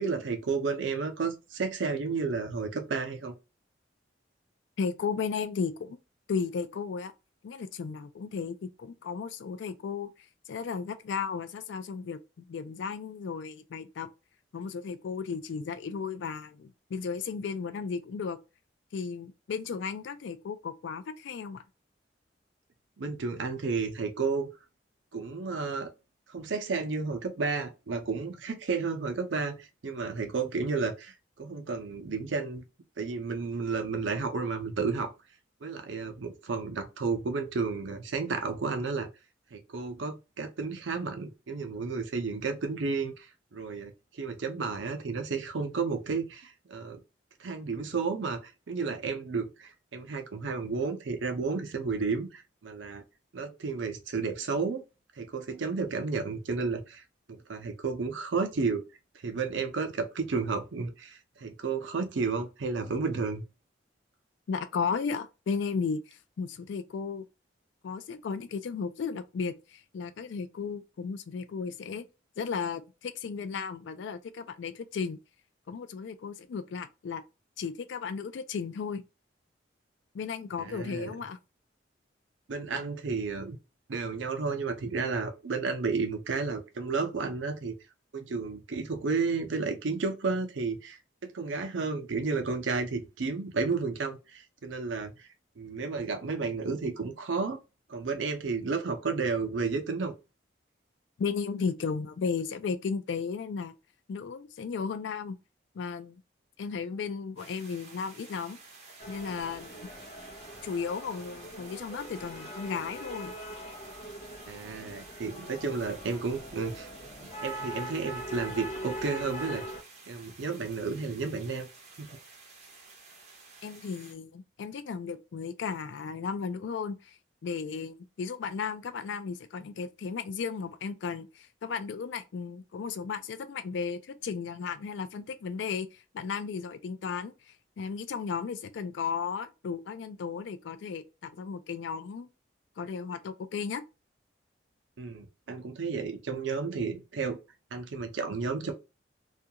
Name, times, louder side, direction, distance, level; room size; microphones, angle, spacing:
voice 1, 0.0-3.3 23.0-24.5 25.1-25.9 26.3-32.6 33.0-35.1 35.6-39.1 39.5-47.0 47.4-53.0 53.3-54.8 55.2-57.0 57.3-58.8 59.2-63.4 80.6-81.1 82.5-83.6 83.9-87.8 88.1-91.0 91.3-95.3 95.6-97.6 97.9-100.1 114.5-116.9 117.2-119.6 120.1-121.7 122.0-122.1 145.0-147.4 147.7-148.7, right 4 dB, 85° right, 0.5 m, -32 dB
voice 2, 4.8-6.0 6.3-7.1 7.4-10.1 10.5-14.1 14.5-18.4 18.9-21.6 64.5-67.2 67.8-72.1 72.4-75.2 75.7-77.2 77.6-79.0 80.1-81.4 101.2-103.7 104.1-105.4 105.8-106.2 106.6-108.6 109.1-109.9 110.6-113.3 123.6-137.3 137.8-142.3 142.8-143.8, left 5 dB, 75° left, 0.3 m, -35 dB
sound 1, 107.4-124.1, right 3 dB, 40° right, 0.8 m, -52 dB
sound 2, 109.0-119.8, equal, 45° left, 0.7 m, -42 dB
2.4 x 2.3 x 2.7 m
head